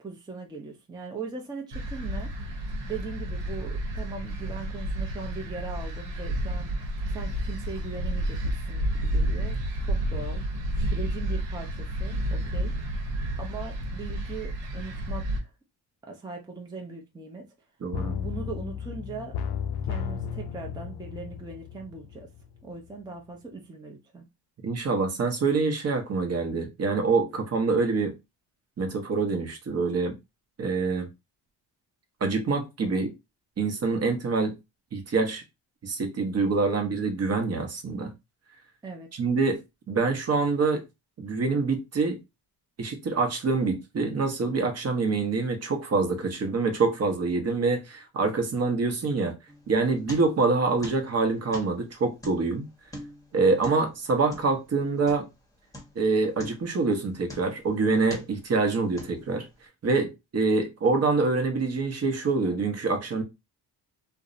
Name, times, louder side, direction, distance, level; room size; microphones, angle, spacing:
voice 1, 0.0-6.7 7.1-10.4 10.7-13.0 13.4-15.5 16.1-17.4 18.2-19.4 19.8-22.3 22.6-24.2 38.8-39.1, right 4 dB, 10° right, 0.5 m, -40 dB
sound 1, 1.7-15.4, right 1 dB, 90° right, 0.9 m, -30 dB
voice 2, 17.8-18.2 24.6-28.1 28.8-30.1 30.6-31.1 32.2-33.1 33.6-34.5 34.9-35.4 35.8-38.1 39.1-39.6 39.9-40.8 41.2-42.2 42.8-49.4 49.7-52.7 53.3-55.3 56.0-59.5 59.8-63.2, right 4 dB, 35° right, 0.7 m, -25 dB
sound 2, 17.9-22.6 22.9-23.0, left 7 dB, 65° left, 0.5 m, -34 dB
sound 3, 49.5-50.6 50.8-55.4 55.7-56.1 56.4-57.7 58.1-58.5 59.0-59.5, left 1 dB, 10° left, 0.8 m, -44 dB
2.6 x 2.0 x 2.5 m
cardioid pair, 85°, 43 cm